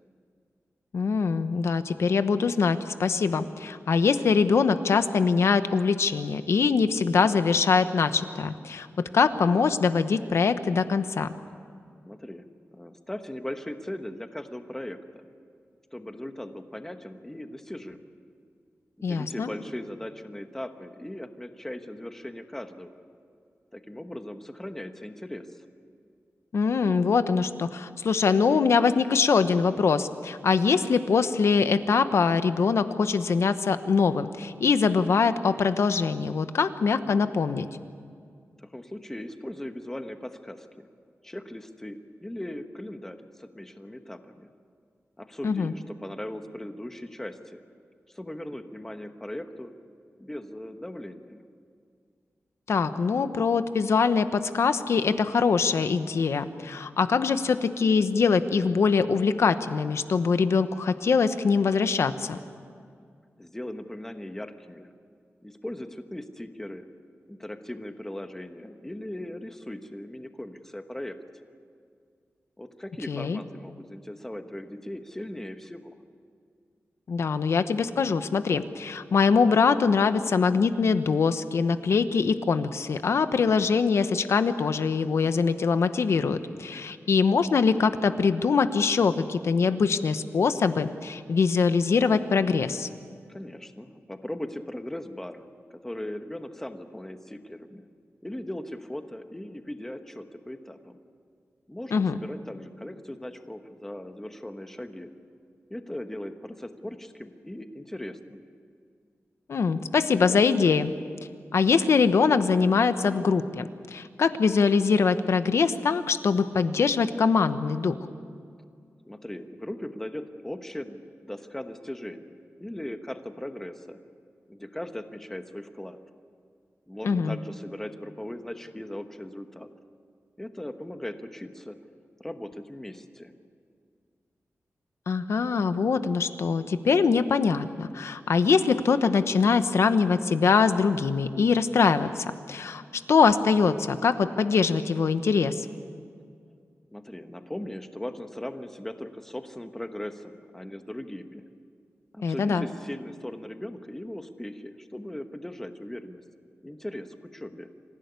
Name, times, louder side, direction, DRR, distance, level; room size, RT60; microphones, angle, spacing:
voice 1, 0.9-11.3 19.0-19.5 26.5-37.7 45.4-45.7 52.7-62.4 73.1-73.4 77.1-92.9 101.9-102.2 109.5-110.9 111.5-117.9 127.0-127.4 135.1-145.7 152.2-152.6, left 5 dB, 70° left, 11 dB, 1.0 m, -23 dB
voice 2, 12.1-15.3 15.9-18.1 19.0-23.0 23.7-25.6 38.6-40.9 41.2-44.5 45.2-47.6 48.1-49.7 50.2-51.4 63.4-64.9 65.4-66.9 67.3-71.2 72.6-75.9 93.3-95.4 95.7-97.8 98.2-101.0 101.7-105.1 105.7-108.4 119.1-122.3 122.6-124.0 124.5-126.0 126.9-129.7 130.4-131.8 132.2-133.3 146.9-151.4 152.1-156.2 156.6-157.7, left 1 dB, 10° left, 7 dB, 1.1 m, -38 dB
26.5 x 16.0 x 9.6 m, 2.2 s
wide cardioid pair, 160°, 5 cm